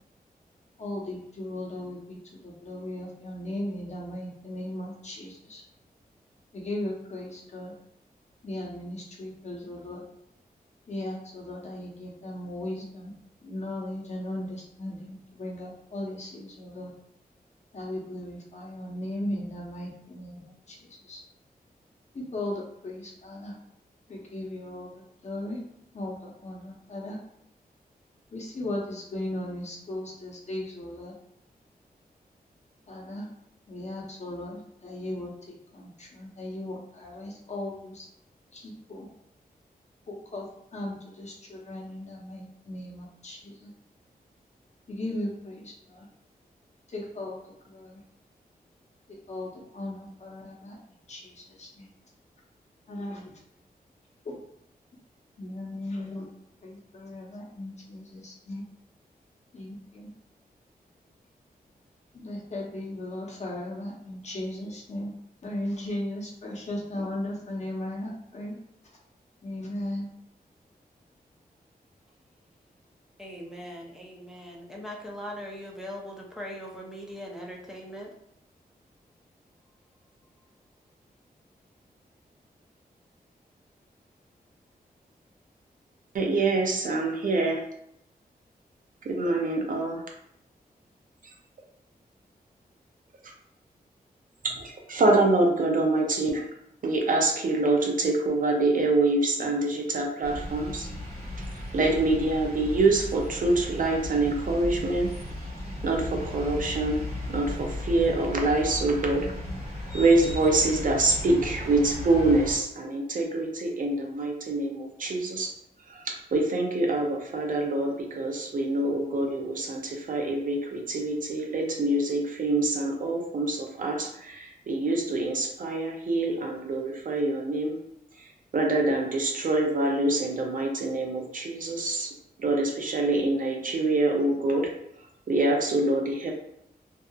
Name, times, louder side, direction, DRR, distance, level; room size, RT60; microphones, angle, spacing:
voice 1, 0.8-5.6 6.5-7.7 8.4-10.0 10.9-13.1 13.4-16.9 17.7-21.2 22.3-23.5 24.1-25.6 25.9-27.2 28.3-31.1 32.9-33.2 33.7-38.1 38.5-39.1 40.1-40.4 40.7-43.7 44.9-46.1 46.9-47.4 47.7-48.0 49.3-50.8 51.1-51.9 52.9-53.3 54.2-54.3 55.4-56.3 56.6-58.6 59.5-60.1 62.1-65.1 65.4-68.5 69.4-70.1, left 1 dB, 45° left, -3 dB, 0.7 m, -37 dB
voice 2, 73.2-78.1, equal, 5° right, -2 dB, 0.5 m, -40 dB
voice 3, 86.1-87.6 89.0-90.0 94.4-96.4 96.8-100.9 101.7-105.1 105.8-107.0 107.3-109.3 109.9-115.5 115.9-127.8 128.5-132.1 132.4-134.7 135.3-136.3, right 2 dB, 60° right, 1 dB, 0.5 m, -25 dB
sound 1, 100.2-112.6, left 1 dB, 80° right, 1.2 m, -36 dB
2.7 x 2.4 x 2.3 m, 0.76 s
wide cardioid pair, 110°, 16 cm